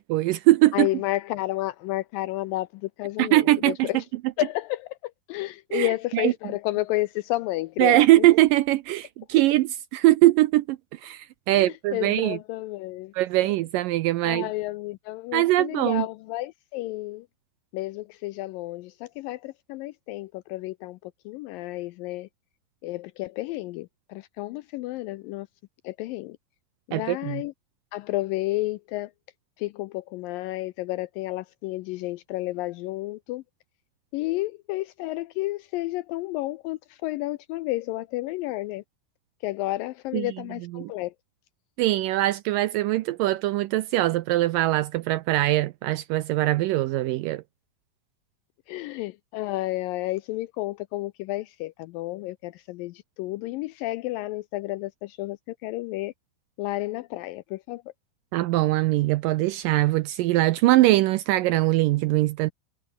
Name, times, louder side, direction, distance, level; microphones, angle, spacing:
voice 1, 0.0-0.9 3.2-3.9 5.7-6.3 7.8-12.4 13.2-14.5 15.3-16.1 26.9-27.4 40.1-40.3 40.7-40.9 41.8-47.4 58.3-62.5, right 17 dB, 80° right, 2.0 m, -22 dB
voice 2, 0.7-4.1 4.4-8.3 11.5-13.1 13.4-13.5 14.2-17.3 17.7-22.3 22.8-25.5 25.8-26.4 26.9-27.5 27.9-29.1 29.6-33.4 34.1-38.8 39.4-41.1 48.7-56.1 56.6-57.8, left 18 dB, 85° left, 2.0 m, -31 dB
omnidirectional pair, 4.5 m